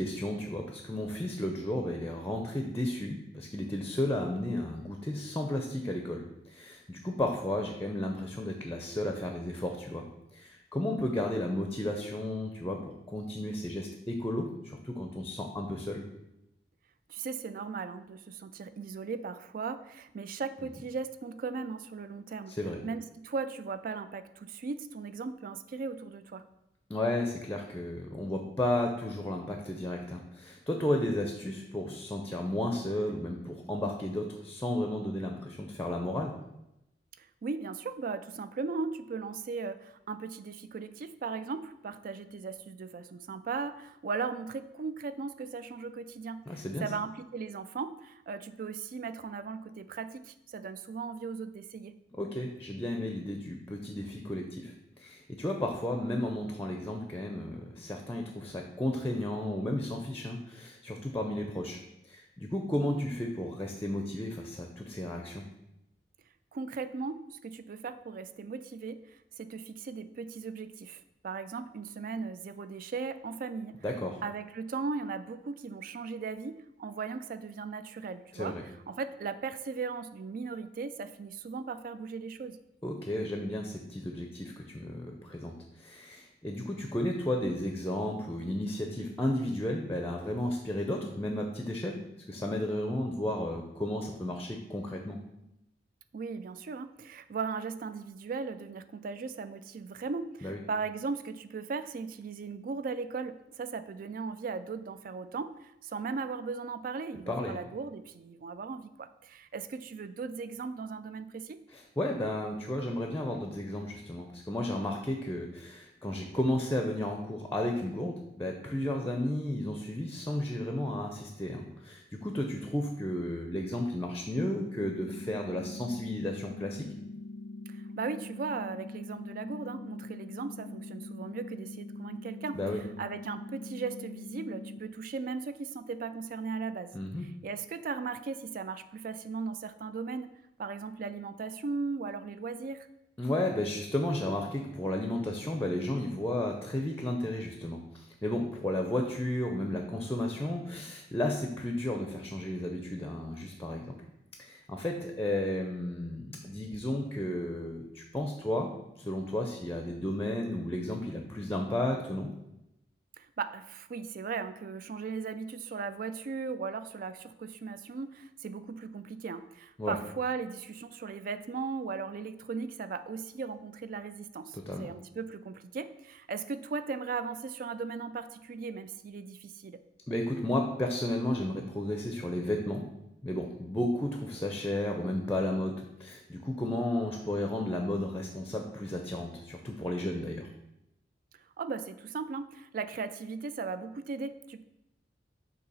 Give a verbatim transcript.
Question, tu vois, parce que mon fils, l'autre jour, bah, il est rentré déçu parce qu'il était le seul à amener un goûter sans plastique à l'école. Du coup, parfois, j'ai quand même l'impression d'être la seule à faire les efforts, tu vois. Comment on peut garder la motivation, tu vois, pour continuer ces gestes écolos, surtout quand on se sent un peu seul? Tu sais, c'est normal hein, de se sentir isolé parfois, mais chaque petit geste compte quand même hein, sur le long terme. C'est vrai. Même si toi, tu vois pas l'impact tout de suite, ton exemple peut inspirer autour de toi. Ouais, c'est clair qu'on voit pas toujours l'impact direct, hein. Toi, tu aurais des astuces pour se sentir moins seul, ou même pour embarquer d'autres sans vraiment donner l'impression de faire la morale? Oui, bien sûr, bah, tout simplement, hein, tu peux lancer euh, un petit défi collectif, par exemple, partager tes astuces de façon sympa, ou alors montrer concrètement ce que ça change au quotidien. Ah, c'est bien Ça va ça. impliquer les enfants. Euh, tu peux aussi mettre en avant le côté pratique, ça donne souvent envie aux autres d'essayer. Ok, j'ai bien aimé l'idée du petit défi collectif. Et tu vois, parfois, même en montrant l'exemple, quand même, euh, certains ils trouvent ça contraignant, ou même ils s'en fichent, hein, surtout parmi les proches. Du coup, comment tu fais pour rester motivé face à toutes ces réactions? Concrètement, ce que tu peux faire pour rester motivé, c'est te fixer des petits objectifs. Par exemple, une semaine zéro déchet en famille. D'accord, Avec le temps, il y en a beaucoup qui vont changer d'avis en voyant que ça devient naturel, tu c'est vois. vrai. En fait, la persévérance d'une minorité, ça finit souvent par faire bouger les choses. Ok, j'aime bien ces petits objectifs que tu me présentes. Et du coup, tu connais, toi, des exemples où une initiative individuelle, ben, elle a vraiment inspiré d'autres, même à petite échelle? Parce que ça m'aiderait vraiment de voir euh, comment ça peut marcher concrètement. Oui, bien sûr, hein. Voir un geste individuel devenir contagieux, ça motive vraiment. Bah oui. Par exemple, ce que tu peux faire, c'est utiliser une gourde à l'école. Ça, ça peut donner envie à d'autres d'en faire autant, sans même avoir besoin d'en parler. Ils vont voir Parler. la gourde et puis ils vont avoir envie, quoi. Est-ce que tu veux d'autres exemples dans un domaine précis? Ouais, ben, tu vois, j'aimerais bien avoir d'autres exemples justement. Parce que moi, j'ai remarqué que quand j'ai commencé à venir en cours avec une gourde, ben, plusieurs amis, ils ont suivi sans que j'ai vraiment à insister, hein. Du coup, toi, tu trouves que l'exemple, il marche mieux que de faire de la sensibilisation classique? Bah oui, tu vois, avec l'exemple de la gourde, hein, montrer l'exemple, ça fonctionne souvent mieux que d'essayer de convaincre quelqu'un. Bah oui. Avec un petit geste visible, tu peux toucher même ceux qui ne se sentaient pas concernés à la base. Et Mhm. est-ce que tu as remarqué si ça marche plus facilement dans certains domaines, par exemple l'alimentation ou alors les loisirs? Ouais, ben justement, j'ai remarqué que pour l'alimentation, ben les gens, ils voient très vite l'intérêt, justement. Mais bon, pour la voiture ou même la consommation, là, c'est plus dur de faire changer les habitudes, hein, juste par exemple. En fait, hem, disons que tu penses, toi, selon toi, s'il y a des domaines où l'exemple, il a plus d'impact ou non? Bah pff, oui, c'est vrai hein, que changer les habitudes sur la voiture ou alors sur la surconsommation, c'est beaucoup plus compliqué, hein. Ouais, Parfois, les discussions sur les vêtements ou alors l'électronique, ça va aussi rencontrer de la résistance. C'est un totalement. petit peu plus compliqué. Est-ce que toi, t'aimerais avancer sur un domaine en particulier, même s'il est difficile? Bah, écoute, moi, personnellement, j'aimerais progresser sur les vêtements, mais bon, beaucoup trouvent ça cher ou même pas à la mode. Du coup, comment je pourrais rendre la mode responsable plus attirante? Surtout pour les jeunes, d'ailleurs. Oh bah c'est tout simple, hein. La créativité, ça va beaucoup t'aider. Tu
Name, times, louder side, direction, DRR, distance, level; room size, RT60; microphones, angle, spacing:
voice 1, 0.0-10.1 10.3-16.0 22.5-22.8 26.9-36.3 46.5-46.8 52.1-54.7 55.0-61.8 62.1-65.4 73.8-74.2 78.3-78.6 82.8-92.0 92.3-95.2 100.4-100.6 107.3-107.5 111.7-126.9 132.5-132.8 136.9-137.3 143.2-154.0 154.4-162.3 169.8-170.0 174.6-174.9 180.1-182.8 183.2-190.5, left 1 dB, 15° left, 2 dB, 0.5 m, -33 dB
voice 2, 17.1-22.6 22.8-26.4 37.2-52.0 66.5-69.0 69.4-73.8 74.2-78.6 78.9-82.6 96.1-111.6 127.7-136.9 137.4-140.3 140.6-142.9 163.2-179.8 191.6-194.6, right 4 dB, 50° right, 12 dB, 0.3 m, -37 dB
sound 1, 124.8-134.8, left 2 dB, 65° left, 0.3 m, -43 dB
6.7 x 2.8 x 5.5 m, 0.86 s
head